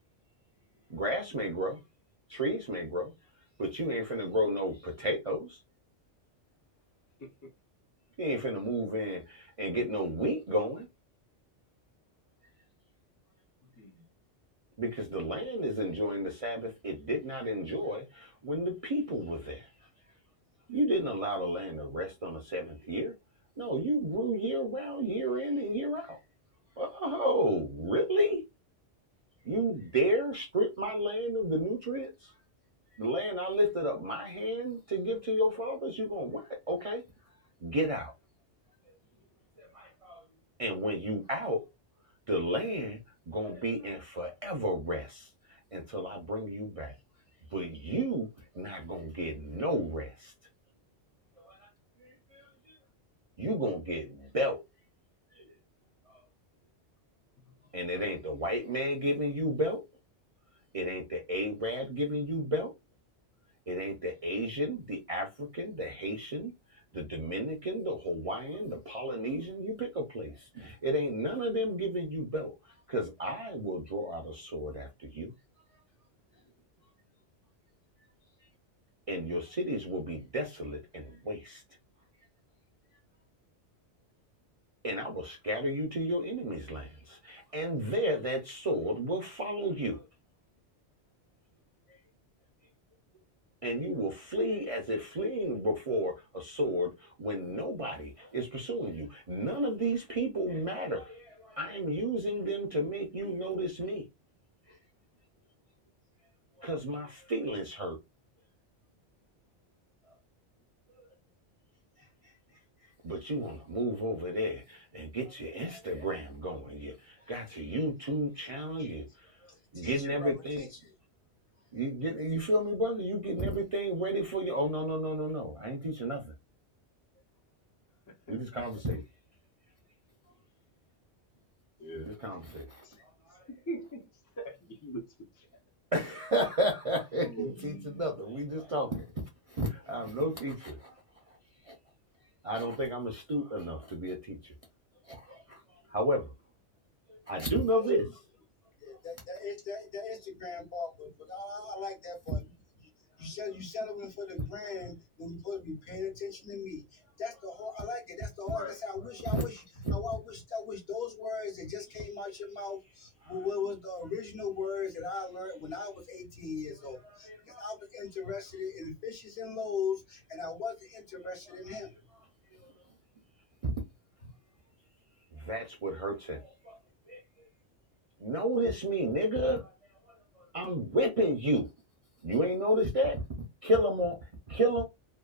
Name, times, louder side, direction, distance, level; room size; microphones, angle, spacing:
voice 1, 0.9-1.8 2.3-3.1 3.6-5.6 8.2-10.9 14.8-19.7 20.7-23.1 23.6-26.2 26.8-28.4 29.4-32.3 32.9-37.0 37.6-38.1 39.6-40.2 40.6-41.6 42.3-46.9 47.5-50.3 51.4-51.7 52.0-52.8 53.4-54.6 55.4-55.5 56.1-56.2 57.7-59.8 60.7-62.7 63.7-72.5 72.9-75.3 79.1-81.6 84.8-90.1 93.6-104.0 106.6-108.0 111.0-111.1 113.0-119.3 119.7-120.7 121.7-126.3 128.3-129.0 131.9-132.8 133.3-133.4 135.9-139.0 139.5-141.0 141.7-141.8 142.4-144.5 145.0-146.3 147.1-148.1 159.3-159.4 159.8-159.9 163.2-163.3 167.0-167.6 173.6-173.7 175.3-176.8 177.1-177.2 178.2-179.7 180.5-181.7 182.2-183.2 183.6-184.8, equal, 45° right, 0.4 m, -32 dB
voice 2, 7.2-7.5 13.8-14.0 131.8-132.2 132.8-133.0 133.5-134.1 134.4-135.1 135.4-135.5 137.2-138.0 158.5-158.8, right 1 dB, 30° left, 0.3 m, -41 dB
voice 3, 119.7-120.9 147.7-148.1 148.8-152.5 153.2-159.6 159.9-171.9 174.2-174.3, left 5 dB, 65° left, 1.2 m, -39 dB
2.7 x 2.2 x 2.3 m
omnidirectional pair, 1.2 m